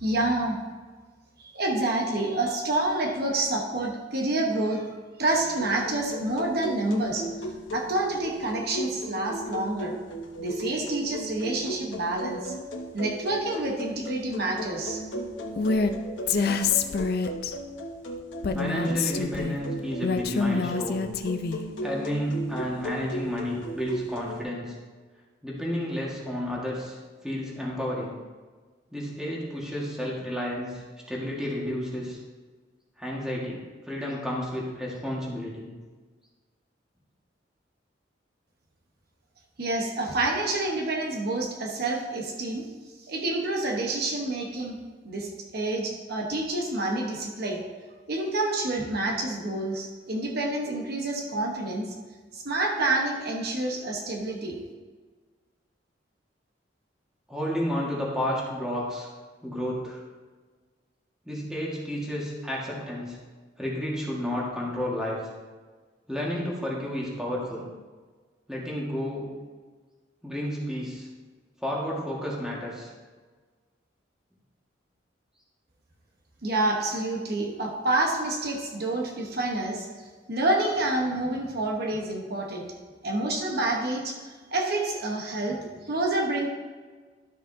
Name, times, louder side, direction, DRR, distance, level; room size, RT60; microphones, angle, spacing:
voice 1, 0.0-0.6 1.4-4.9 5.2-7.3 7.7-10.0 10.4-12.5 12.9-15.0 39.6-42.7 43.0-44.8 45.0-47.6 48.1-52.0 52.3-54.6 76.4-79.9 80.3-82.7 83.0-86.5, right 2 dB, 60° right, 0 dB, 1.1 m, -28 dB
sound 1, 5.3-24.4, equal, 90° left, 1.1 m, -36 dB
Female speech woman speaking, 15.6-15.9 16.3-17.5 18.4-19.5 20.0-21.7, left 4 dB, 55° left, 0.5 m, -26 dB
voice 2, 18.4-21.1 21.8-24.8 25.4-28.1 28.9-32.2 33.0-35.7 57.3-59.1 59.4-60.0 61.2-63.2 63.6-65.2 66.1-67.7 68.5-69.3 70.2-71.1 71.6-72.9, equal, 5° right, -4 dB, 1.7 m, -31 dB
12.5 x 6.3 x 2.7 m, 1.4 s
head